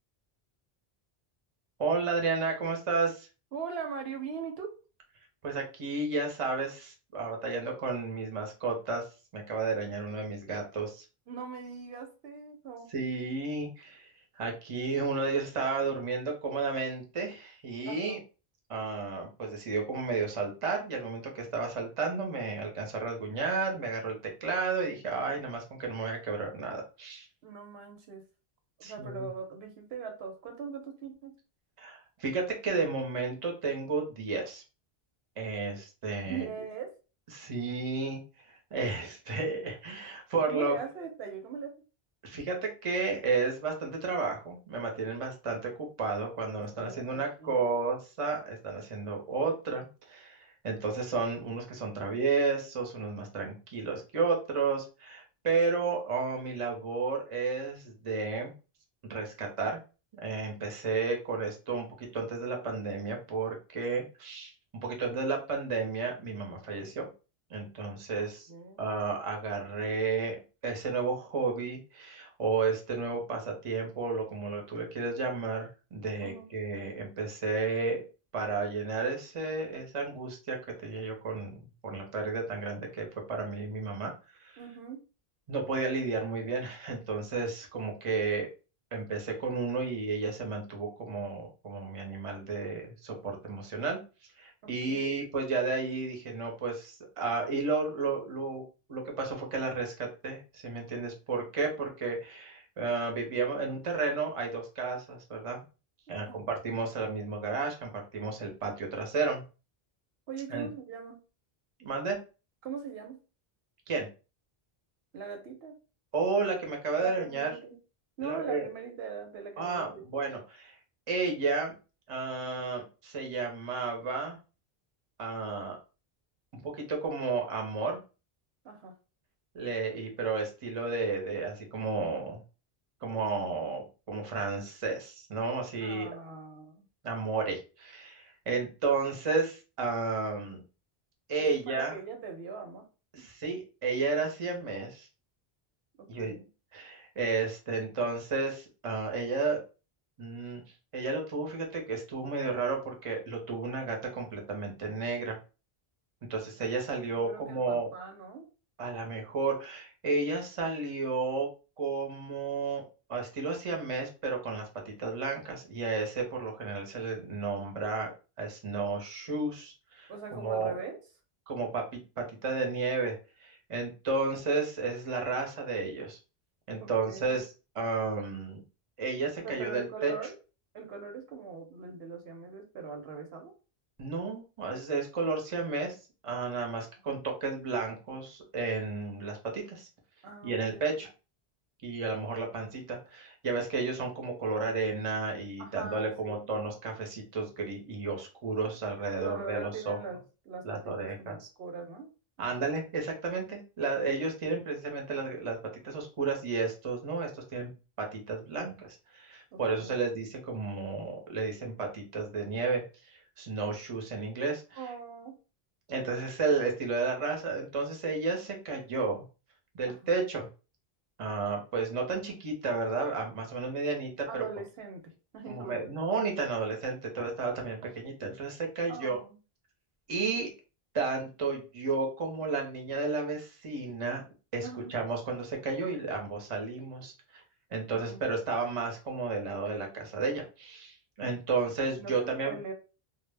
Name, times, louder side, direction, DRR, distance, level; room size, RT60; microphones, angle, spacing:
voice 1, 1.8-3.3 5.4-9.0 9.3-11.0 12.9-14.1 14.4-18.2 18.7-27.3 28.8-29.3 31.8-34.6 35.4-36.5 37.3-38.2 38.7-40.8 42.2-58.5 59.1-59.8 60.2-64.5 64.8-67.1 67.5-68.5 68.8-70.4 70.6-78.1 78.3-80.6 80.8-84.1 84.4-84.6 85.5-88.5 88.9-94.0 94.4-98.6 98.9-105.6 106.1-109.4 110.5-110.7 111.8-112.2 113.9-114.1 116.1-117.5 118.2-118.7 119.6-120.8 121.1-121.8 122.1-124.4 125.2-125.8 126.5-128.0 129.5-132.4 133.0-136.1 137.0-140.6 141.3-141.9 143.1-145.1 146.1-146.4 146.7-149.6 150.2-150.6 150.9-155.4 156.3-157.9 158.8-161.5 161.8-162.8 163.1-168.1 168.4-170.7 171.5-176.2 176.7-178.6 179.0-180.1 184.0-186.0 186.2-189.9 190.4-191.1 191.8-200.0 200.6-201.5 202.4-205.6 205.8-207.7 208.0-208.7 209.1-214.8 215.9-219.2 219.7-220.5 221.2-224.4 225.5-229.2 230.1-230.5 230.9-234.2 234.5-237.4 237.7-242.6, right 4 dB, 40° right, 2 dB, 0.6 m, -32 dB
voice 2, 3.5-4.7 11.3-12.9 17.8-18.2 27.4-28.2 28.8-31.4 36.2-36.9 40.4-41.7 46.8-47.7 68.2-68.8 76.2-76.4 84.6-85.0 94.6-95.2 106.1-106.5 110.3-111.2 112.6-113.2 115.1-115.7 117.0-117.8 118.2-120.0 128.6-128.9 135.8-136.8 141.5-142.9 143.2-143.3 146.0-146.5 157.1-158.5 170.1-171.0 176.8-177.4 179.4-180.4 180.7-183.5 190.2-191.1 195.6-196.5 199.2-200.2 200.4-202.1 202.4-202.7 209.5-210.0 214.8-215.4 219.8-219.9 224.3-225.9 228.9-229.4 234.6-234.9 237.9-238.2 241.6-241.7 242.0-242.7, right 6 dB, 80° right, 4 dB, 0.9 m, -41 dB
2.0 x 2.0 x 3.2 m, 0.32 s
omnidirectional pair, 1.0 m